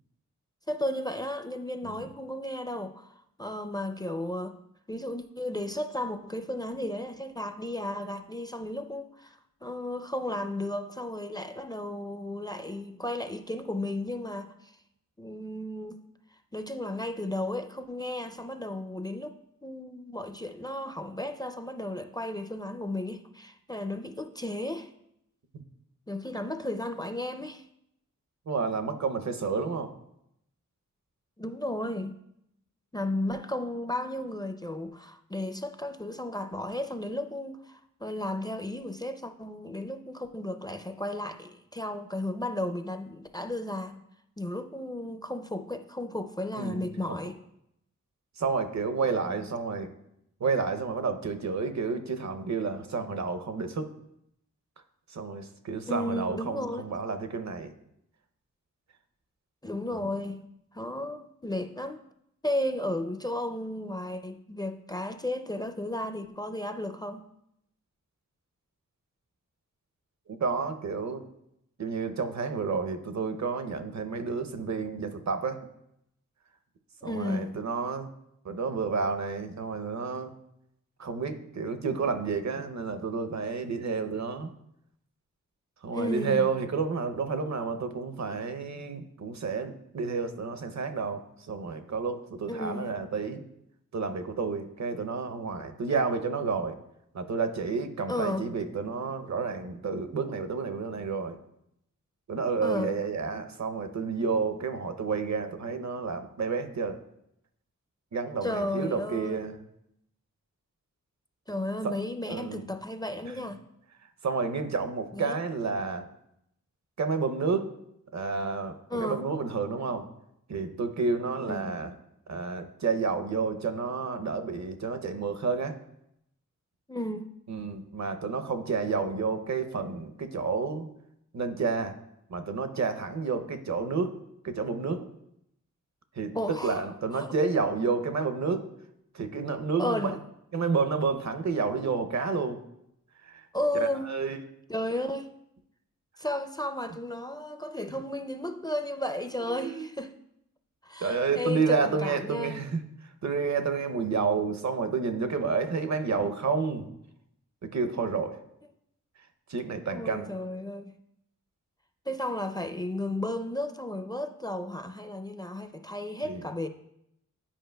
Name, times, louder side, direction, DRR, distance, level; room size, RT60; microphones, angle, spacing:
voice 1, 0.7-3.1 3.4-4.6 4.9-14.7 15.2-16.0 16.5-19.3 19.6-24.9 26.1-27.6 31.4-32.2 32.9-44.0 44.4-47.4 55.9-56.8 59.6-60.5 60.7-62.0 62.4-67.2 77.0-77.6 85.9-86.5 92.5-92.9 98.1-98.5 102.6-103.0 108.4-109.5 111.5-113.6 115.1-115.4 118.9-119.2 121.4-121.8 126.9-127.3 136.3-136.8 137.1-137.3 139.8-140.2 143.5-144.1 144.7-145.3 146.2-150.1 150.8-152.6 159.9-161.0 162.1-166.7, left 1 dB, 15° left, 8 dB, 0.4 m, -34 dB
voice 2, 28.5-29.9 46.6-47.2 48.4-49.9 50.4-53.9 55.1-57.7 59.9-60.1 70.3-71.2 71.8-75.6 77.0-78.1 78.4-80.3 81.0-84.5 85.8-93.4 93.9-96.8 97.1-101.4 102.3-107.0 108.1-109.6 111.8-112.0 112.3-112.7 114.2-116.1 117.0-117.7 118.1-120.1 120.5-121.9 122.3-125.8 127.5-130.9 131.3-132.0 132.3-134.1 134.4-135.1 136.1-138.7 139.1-140.2 140.5-142.6 143.2-143.5 143.7-144.4 149.5-149.9 151.0-156.9 157.6-158.4 159.5-160.3 166.2-166.4, right 4 dB, 60° right, 9 dB, 0.7 m, -30 dB
10.0 x 4.8 x 2.3 m, 0.78 s
cardioid pair, 45°, 31 cm